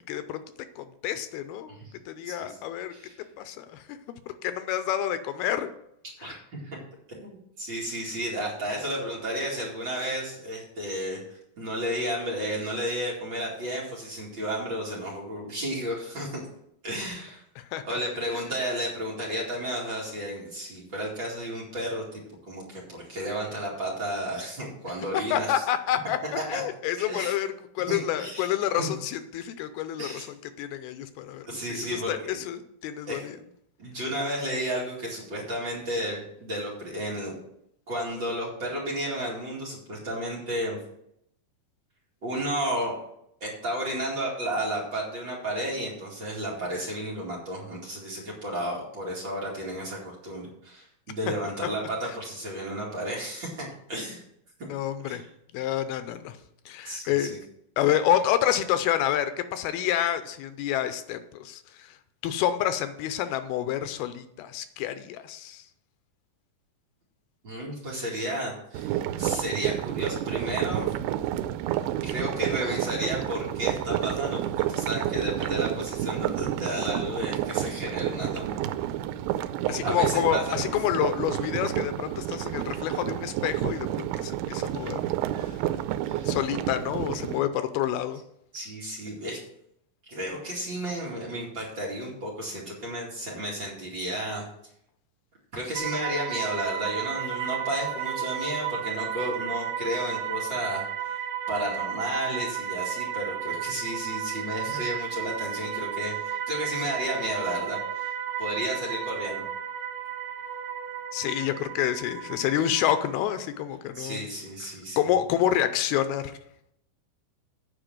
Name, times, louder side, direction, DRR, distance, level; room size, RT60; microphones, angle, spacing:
voice 1, 0.1-0.4 0.8-1.8 2.1-2.9 3.4-5.7 6.2-6.4 17.7-18.0 18.3-18.4 25.3-26.2 26.5-27.5 27.8-30.3 30.6-33.4 54.7-55.2 55.5-56.4 56.7-57.4 57.8-61.9 62.2-65.6 79.7-85.0 86.3-88.2 111.1-114.2 115.0-116.3, left 11 dB, 85° left, 11 dB, 2.5 m, -28 dB
voice 2, 2.2-2.6 2.9-3.2 6.2-6.4 6.6-6.8 7.1-16.4 16.8-17.4 17.8-22.2 22.5-25.6 26.3-26.6 27.0-27.4 27.9-28.5 28.8-28.9 30.0-30.2 31.5-32.4 33.1-33.2 33.8-37.3 37.9-40.8 42.2-42.9 43.4-54.2 54.6-54.7 55.0-55.3 56.8-57.4 67.4-70.9 72.0-74.4 74.7-78.6 79.8-80.7 86.0-86.3 88.5-89.4 90.1-94.4 95.5-101.2 101.5-108.1 108.4-109.4 113.9-115.0, right 1 dB, 35° right, -5 dB, 2.6 m, -32 dB
sound 1, 68.7-87.4, right 12 dB, 90° right, 2.6 m, -30 dB
sound 2, 95.8-113.0, right 9 dB, 75° right, 2.3 m, -33 dB
8.9 x 4.9 x 7.7 m, 0.74 s
omnidirectional pair, 4.5 m